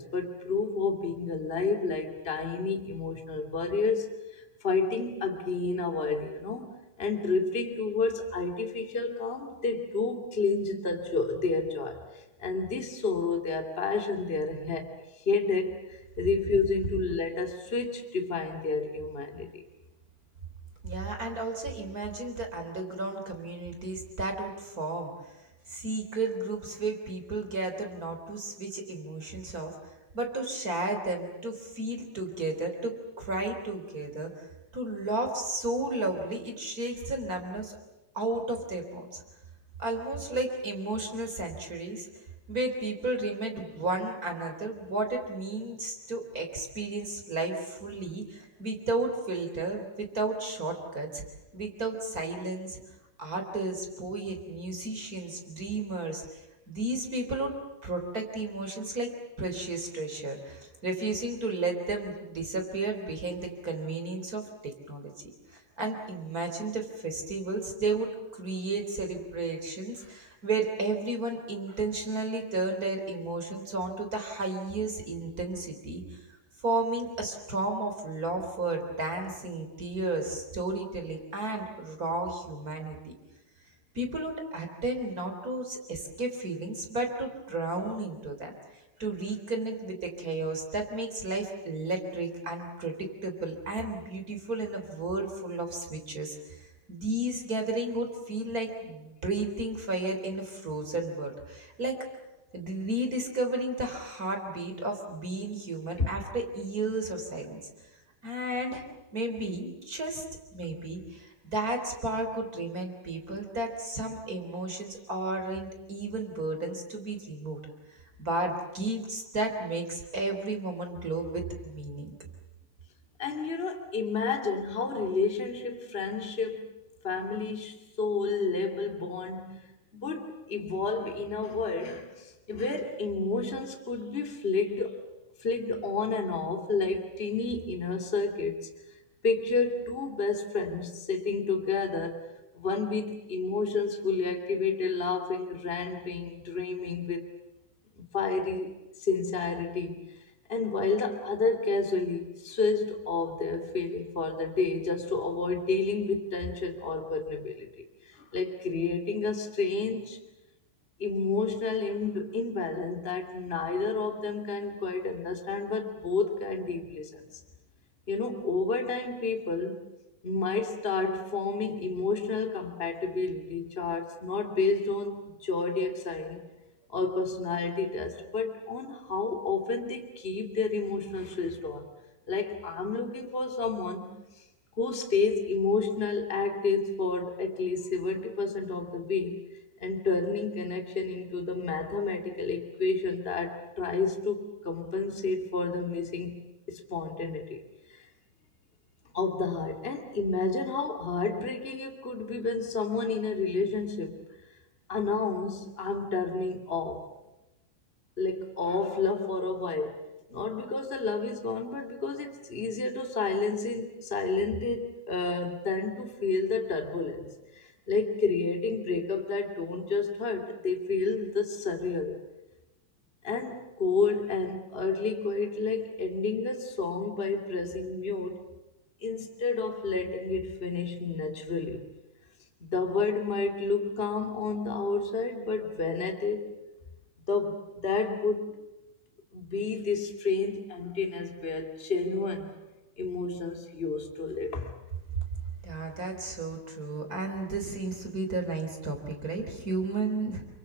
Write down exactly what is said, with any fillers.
but proof of being alive, like tiny emotional warriors fighting again a while, you know, and drifting towards artificial calm. They do clinch the jo- their joy and this sorrow, their passion, their he- headache, refusing to let a switch define their humanity. Yeah, and also imagine the underground communities that would form. Secret groups where people gather not to switch emotions off, but to share them, to feel together, to cry together, to laugh so loudly it shakes the numbness out of their bones. Almost like emotional sanctuaries where people remind one another what it means to experience life fully without filter, without shortcuts, without silence. Artists, poets, musicians, dreamers, these people would protect emotions like precious treasure, refusing to let them disappear behind the convenience of technology. And imagine the festivals they would create, celebrations where everyone intentionally turned their emotions on to the highest intensity, forming a storm of laughter, dancing, tears, storytelling, and raw humanity. People would attend not to s- escape feelings but to drown into them, to reconnect with the chaos that makes life electric, unpredictable, and beautiful in a world full of switches. These gatherings would feel like breathing fire in a frozen world, like rediscovering the heartbeat of being human after years of silence. And maybe, just maybe, that spark could remind people that some emotions aren't even burdens to be removed, but gifts that makes every moment glow with meaning. And you know, imagine how relationship, friendship, family, soul level bond would evolve in a world where emotions could be flicked, flicked on and off like tiny inner circuits. Picture two best friends sitting together, one with emotions fully activated, laughing, ranting, dreaming with fiery sincerity, and while the other casually switched off their feeling for the day just to avoid dealing with tension or vulnerability, like creating a strange emotional Im- imbalance that neither of them can quite understand but both can deeply sense. You know, over time, people might start forming emotional compatibility charts not based on zodiac sign or personality test, but on how often they keep their emotional switched on. Like, I'm looking for someone who stays emotional active for at least seventy percent of the week and turning connection into the mathematical equation that tries to compensate for the missing spontaneity of the heart. And imagine how heartbreaking it could be when someone in a relationship announce I'm turning off like off love for a while, not because the love is gone but because it's easier to silence it silent it uh, than to feel the turbulence, like creating breakup that don't just hurt, they feel the surreal and cold and early quite like ending a song by pressing mute instead of letting it finish naturally. The world might look calm on the outside, but when at it, the that would be this strange emptiness where genuine emotions used to live. Yeah, that's so true. And this seems to be the nice topic, right? Human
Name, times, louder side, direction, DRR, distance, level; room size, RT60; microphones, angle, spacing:
voice 1, 0.0-19.6 123.2-126.6 127.0-129.6 129.9-135.0 135.4-138.7 139.2-142.2 142.5-147.2 148.0-150.0 150.5-160.2 161.0-167.4 168.1-169.8 170.2-176.4 176.9-181.9 182.3-184.1 184.4-184.5 184.8-189.4 189.8-196.4 196.7-197.6 197.9-198.1 199.1-204.2 204.9-207.1 208.2-210.0 210.3-222.2 223.2-228.4 229.0-231.8 232.6-236.5 237.3-238.6 239.3-242.5 243.0-244.7, left 4 dB, 45° left, 3 dB, 0.7 m, -30 dB
voice 2, 20.8-25.1 25.7-29.7 30.1-34.4 34.7-37.8 38.1-39.2 39.8-42.1 42.5-51.2 51.5-52.8 53.2-56.4 56.7-57.6 57.8-65.1 65.5-76.2 76.6-83.1 83.9-88.5 89.0-96.6 96.9-102.0 102.5-107.7 108.2-108.8 109.1-110.2 110.5-117.6 118.2-122.1 245.6-250.4, right 2 dB, 20° right, 5 dB, 3.3 m, -33 dB
29.0 x 24.5 x 7.2 m, 0.97 s
omnidirectional pair, 5.7 m